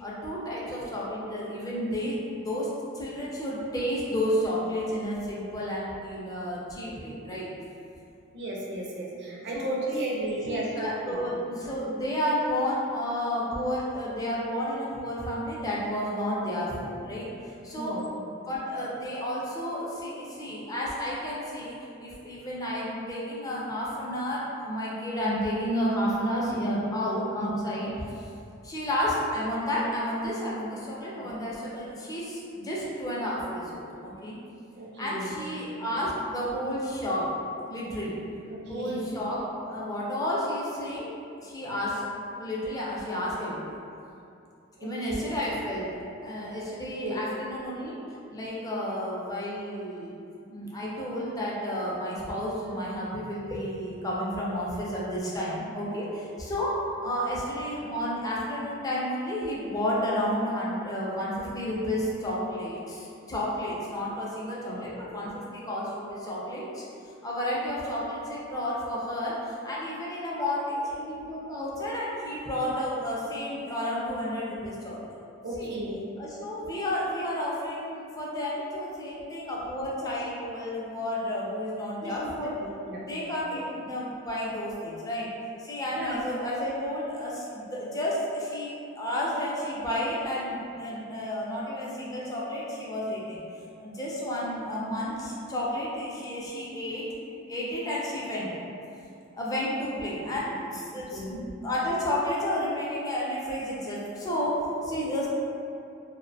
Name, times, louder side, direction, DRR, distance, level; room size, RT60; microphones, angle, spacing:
voice 1, 0.0-2.7 2.9-7.5 9.5-9.7 10.5-18.0 18.3-21.7 22.0-28.3 28.6-34.4 35.0-37.3 37.7-38.2 38.7-41.1 41.4-42.0 42.4-43.6 44.8-45.9 46.2-48.0 48.3-50.2 50.5-56.7 57.0-66.8 67.2-75.0 75.6-75.7 76.2-82.5 83.0-85.3 85.6-93.4 93.8-97.1 97.5-98.6 99.3-105.3, equal, 15° left, -6 dB, 0.4 m, -31 dB
voice 2, 8.3-11.4 17.8-18.1 31.2-31.3 34.8-35.4 38.5-39.1 44.8-45.3 47.0-47.2 64.7-64.8 75.4-76.0 82.0-83.0 85.9-86.2 100.3-100.4 101.1-101.4, right 1 dB, 55° right, -3 dB, 0.4 m, -34 dB
2.4 x 2.1 x 2.6 m, 2.6 s
head